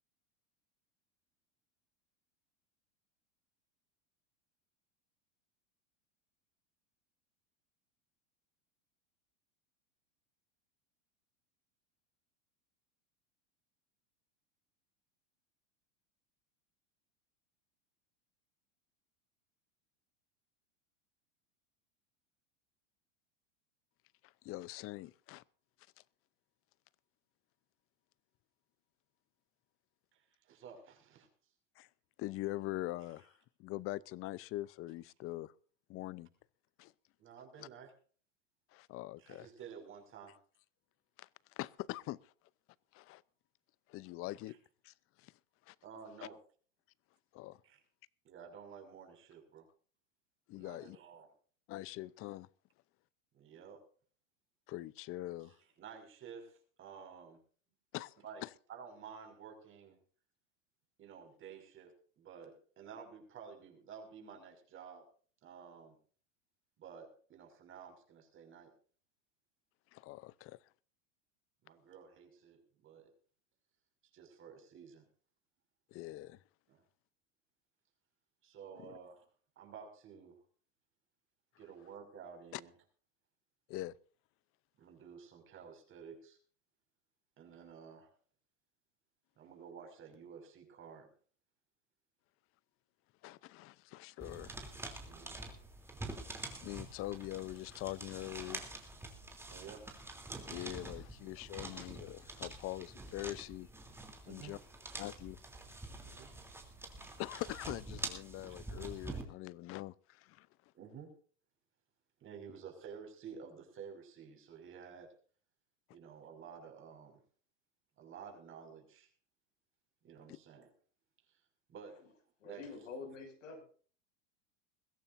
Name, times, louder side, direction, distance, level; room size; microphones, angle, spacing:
voice 1, 24.2-25.4 31.8-31.9 32.2-33.3 33.6-35.5 35.9-36.3 36.8-36.9 37.6-37.7 38.7-39.5 41.2-41.3 41.6-42.3 42.9-43.2 43.9-44.5 44.8-45.3 45.7-45.8 47.3-47.6 50.5-51.0 51.7-52.5 54.7-55.6 57.9-58.2 58.4-58.5 69.9-70.6 75.9-76.4 78.8-79.0 82.5-82.6 83.7-83.9 93.2-94.6 96.6-98.6 100.5-103.7 104.3-104.6 105.0-105.4 107.2-110.5 120.3-120.4, left 17 dB, 35° left, 0.7 m, -43 dB
voice 2, 30.1-31.3 37.2-37.9 39.2-40.4 44.5-44.6 45.8-46.4 47.6-47.8 48.2-49.7 50.5-51.3 53.3-53.8 55.4-57.4 58.2-60.0 61.0-65.0 65.4-66.0 66.8-68.7 71.6-73.1 74.1-75.1 76.7-76.8 78.4-79.2 79.6-80.4 81.6-82.7 84.8-86.4 87.4-88.1 89.4-91.1 95.0-95.6 99.5-99.9 104.3-104.6 106.0-106.3 110.7-111.1 112.2-115.1 115.9-117.2 118.0-119.1 120.0-120.7 121.3-121.4 121.7-122.1 122.4-122.7, right 6 dB, 35° right, 5.9 m, -52 dB
sound 1, 94.2-109.2, right 2 dB, 5° right, 3.1 m, -46 dB
voice 3, 122.4-123.6, left 4 dB, 90° left, 6.7 m, -47 dB
21.5 x 16.0 x 2.6 m
supercardioid pair, 125°, 37 cm